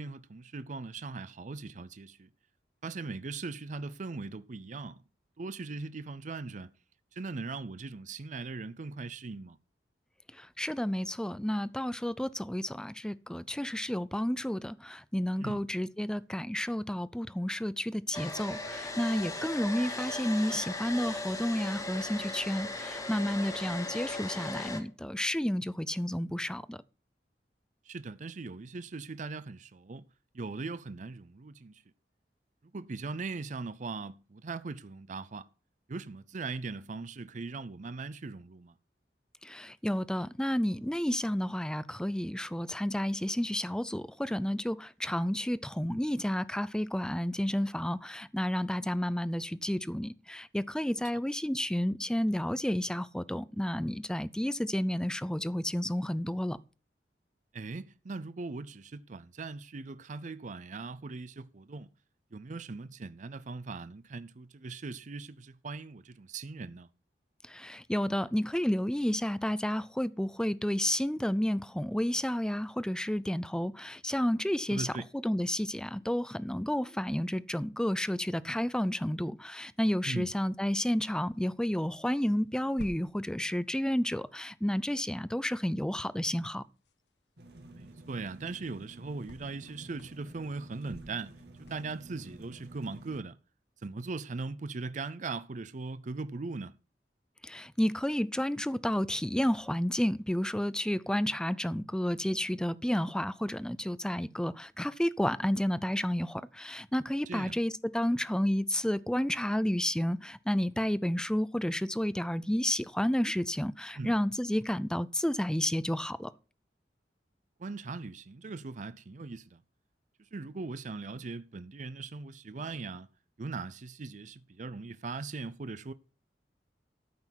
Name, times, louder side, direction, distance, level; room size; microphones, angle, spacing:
voice 1, 0.0-2.3 2.8-5.0 5.4-6.7 7.1-9.6 15.4-15.6 27.8-30.0 30.3-31.8 32.7-35.5 35.9-38.7 57.5-61.9 62.3-66.9 74.7-75.1 80.0-80.3 87.7-93.4 93.8-96.7 107.3-107.6 114.0-114.1 117.6-119.6 120.2-123.1 123.4-125.9, right 3 dB, 45° right, 0.5 m, -40 dB
voice 2, 10.4-26.8 39.4-56.6 67.5-74.9 75.2-86.6 97.4-116.3, equal, 5° left, 0.4 m, -31 dB
Domestic sounds home sounds, 18.1-24.8, left 2 dB, 20° left, 1.6 m, -38 dB
sound 1, 80.2-92.3, left 1 dB, 80° left, 1.5 m, -56 dB
sound 2, 87.4-93.2, right 1 dB, 65° right, 2.1 m, -51 dB
13.5 x 5.9 x 6.1 m
head